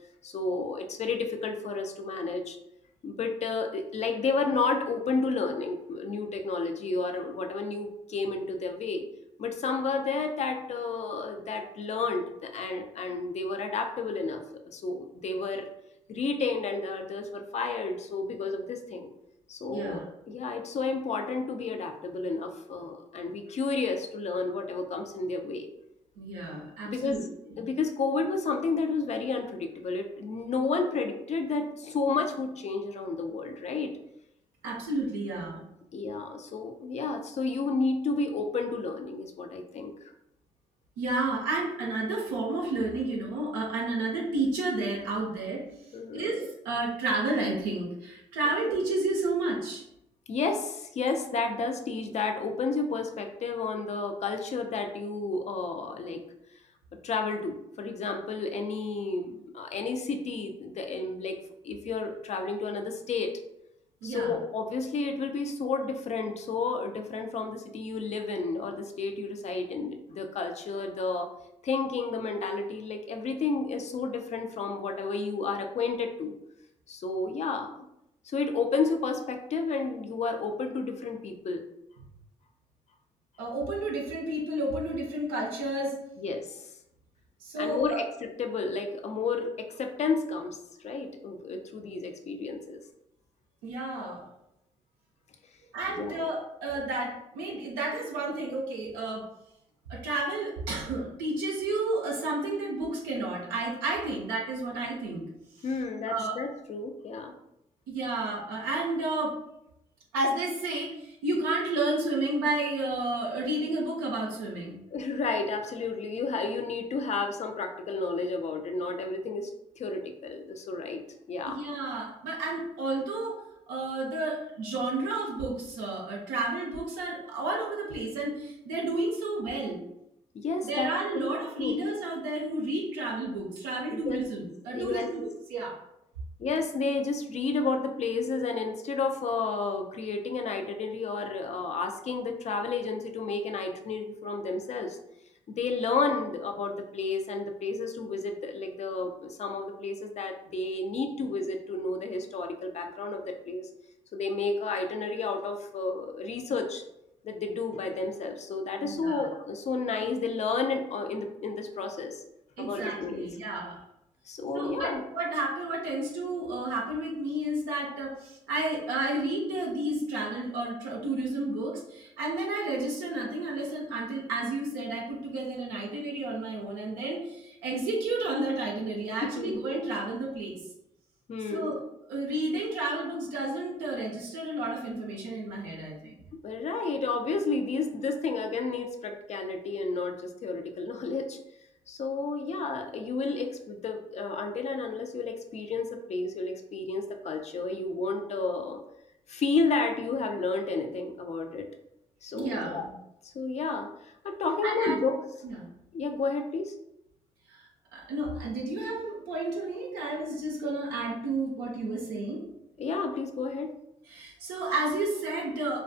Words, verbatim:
so it's very difficult for us to manage. But uh, like they were not open to learning new technology or whatever new came into their way, but some were there that uh, that learned, and and they were adaptable enough, so they were retained and the others were fired, so because of this thing. So Yeah. yeah, it's so important to be adaptable enough, uh, and be curious to learn whatever comes in their way. Yeah, because absolutely. because COVID was something that was very unpredictable. It, no one predicted that so much would change around the world, right? Absolutely, yeah. Yeah, so yeah, so you need to be open to learning is what I think. Yeah, and another form of learning, you know, uh, and another teacher there out there is Mhm. uh, travel, I think. Travel teaches you so much. Yes, yes, that does teach. That opens your perspective on the culture that you uh, like travel to. For example, any uh, any city, the, um, like if you're traveling to another state, Yeah. so obviously it will be so different, so different from the city you live in or the state you reside in. The culture, the thinking, the mentality, like everything is so different from whatever you are acquainted to. So yeah, so it opens your perspective and you are open to different people. Uh, open to different people, open to different cultures. Yes, and So, more uh, acceptable, like a more acceptance comes, right, uh, through these experiences. yeah. And Yeah. uh, uh, that maybe that is one thing. Okay, uh, uh, travel teaches you uh, something that books cannot. I I think that is what I think. Hmm, that's Uh, that's true. Yeah. yeah, uh, and uh, as they say, you can't learn swimming by uh, reading a book about swimming. Right, absolutely. You have you need to have some practical knowledge about it. Not everything is theoretical. So right. Yeah. Yeah, but and although uh, the genre of books, uh, uh, travel books are all over the place and they're doing so well. Yes, There that's are a lot very of true. readers out there who read travel books, travel Yes, tourism, uh, yes. tourism books. Yeah, Yes, they just read about the places, and instead of uh, creating an itinerary or uh, asking the travel agency to make an itinerary from themselves, they learn about the place and the places to visit, like the some of the places that they need to visit to know the historical background of that place. So they make an itinerary out of uh, research that they do by themselves. So that is yeah, so so nice. They learn in, uh, in the in this process about the exactly. place. Yeah. So So what yeah. what happen? What tends to uh, happen with me is that uh, I I read uh, these travel or tra- tourism books and then I register nothing unless and until, as you said, I put together an itinerary on my own and then execute on that itinerary. I actually go and travel the place. Hmm. So uh, reading travel books doesn't uh, register a lot of information in my head, I think. Right, obviously, these this thing again needs practicality and not just theoretical knowledge. So yeah, you will exp- the uh, until and unless you'll experience the place, you'll experience the culture. You won't uh, feel that you have learned anything about it. So Yeah. yeah, so yeah. Uh, talking And, about and books, yeah. yeah. Go ahead, please. Uh, no, uh, did you have a point to make? I was just gonna add to what you were saying. Yeah, please go ahead. So, as you said, uh,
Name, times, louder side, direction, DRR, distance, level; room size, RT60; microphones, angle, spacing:
voice 1, 0.2-2.6 3.0-9.1 9.4-14.4 14.7-15.7 16.1-19.1 19.5-20.0 20.3-25.7 26.8-27.2 27.6-33.9 35.9-40.1 45.9-46.3 50.3-56.2 57.0-61.4 61.6-63.3 64.0-71.3 71.6-76.3 76.9-77.8 78.2-81.6 86.2-86.7 87.6-88.0 88.4-92.8 94.0-94.1 95.9-96.2 105.6-107.3 114.9-119.5 119.8-121.0 121.3-121.6 130.3-130.9 131.6-131.8 133.9-134.2 134.7-135.1 136.4-145.0 145.5-153.7 154.1-156.8 157.2-162.2 162.6-163.2 164.3-165.0 179.2-179.6 181.3-181.8 186.4-191.4 191.9-198.8 199.3-201.7 202.2-202.9 203.2-205.2 205.9-206.7 212.8-213.7, left 4 dB, 50° left, 5 dB, 0.4 m, -31 dB
voice 2, 19.7-20.0 26.2-27.6 34.6-35.7 41.0-45.6 46.1-49.8 64.0-64.4 83.4-86.0 87.4-88.0 93.6-94.2 95.7-99.3 99.9-105.2 106.1-106.4 107.9-109.4 110.1-114.8 121.5-123.4 123.7-129.8 130.6-135.8 158.8-159.3 162.6-163.8 164.5-180.6 181.5-181.8 182.1-186.2 202.3-202.9 204.6-205.0 205.4-205.7 207.5-212.4 214.1-215.8, right 2 dB, 90° right, -2 dB, 0.4 m, -31 dB
2.3 x 2.2 x 2.5 m, 0.81 s
hypercardioid pair, 45°, 15 cm